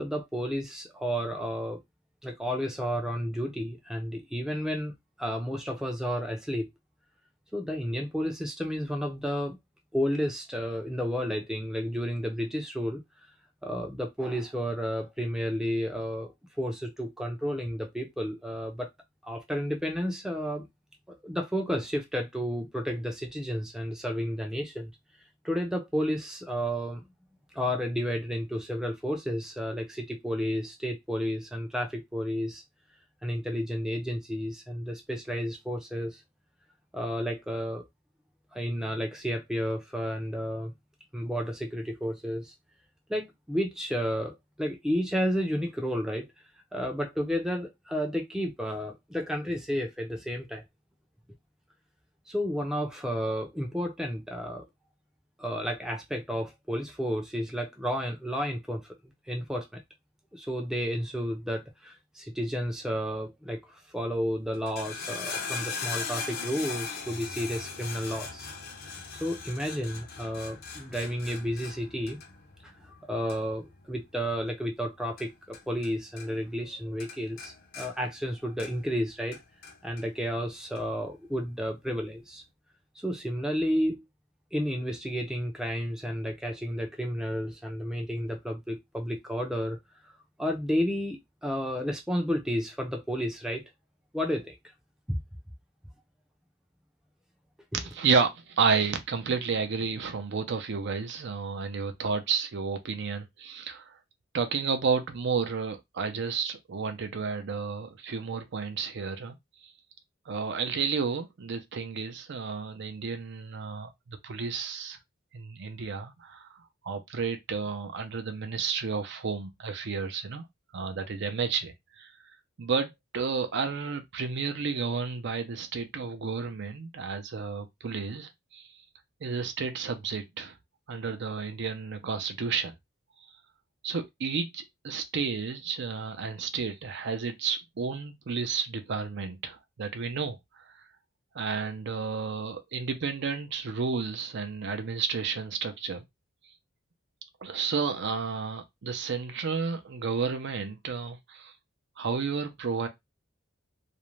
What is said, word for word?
So the police are uh, like always are on duty, and even when uh, most of us are asleep. So the Indian police system is one of the oldest uh, in the world, I think. Like during the British rule, uh, the police were uh, primarily uh, forced to controlling the people. Uh, but after independence, uh, the focus shifted to protect the citizens and serving the nation. Today, the police uh, are divided into several forces uh, like city police, state police, and traffic police, and intelligence agencies and the specialized forces uh, like uh, in uh, like C R P F and uh, border security forces, like which uh, like each has a unique role, right? Uh, but together uh, they keep uh, the country safe at the same time. So one of uh, important uh, uh, like aspect of police force is like law and law enforcement enforcement. So they ensure that citizens uh, like follow the laws uh, from the small traffic rules to the serious criminal laws. So imagine uh, driving a busy city uh, with uh, like without traffic uh, police and the regulation vehicles, uh, accidents would uh, increase, right? And the chaos uh, would uh, prevalence. So similarly, in investigating crimes and uh, catching the criminals and maintaining the public public order are daily uh, responsibilities for the police, right? What do you think? Yeah, I completely agree from both of you guys uh, and your thoughts, your opinion. Talking about more, uh, I just wanted to add a few more points here. Uh, I'll tell you this thing is uh, the Indian uh, the police in India operate uh, under the Ministry of Home Affairs, you know, uh, that is M H A, but uh, are primarily governed by the state of government as a police is a state subject under the Indian Constitution. So each stage uh, and state has its own police department that we know, and uh, independent rules and administration structure. So uh, the central government, uh, however, provides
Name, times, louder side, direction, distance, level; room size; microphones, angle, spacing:
voice 1, 0.0-1.8 2.2-4.9 5.2-6.7 7.5-9.6 9.9-13.0 13.6-16.3 16.6-18.9 19.2-20.7 21.1-24.9 25.4-27.0 27.5-32.6 33.2-36.2 36.9-37.9 38.5-40.7 41.1-42.5 43.1-46.3 46.7-50.6 52.3-54.7 55.4-58.9 59.3-59.8 60.3-68.5 69.2-72.2 72.6-72.7 73.0-79.4 79.8-82.4 83.0-84.0 84.5-89.8 90.4-93.6 94.1-94.5 95.1-95.2 97.7-97.8, equal, 5° right, 0.5 m, -31 dB
sound 1, 64.5-75.9 76.2-76.7 77.0-79.0 79.3-80.1 80.7-80.8, left 5 dB, 50° left, 0.6 m, -39 dB
voice 2, 97.7-103.9 104.3-109.4 110.3-115.0 115.3-116.5 116.8-120.4 120.7-122.1 122.6-128.7 129.2-130.5 130.9-132.7 133.8-140.4 141.3-146.0 147.4-151.5 152.0-152.9, right 5 dB, 60° right, 0.5 m, -31 dB
2.5 x 2.1 x 3.0 m
head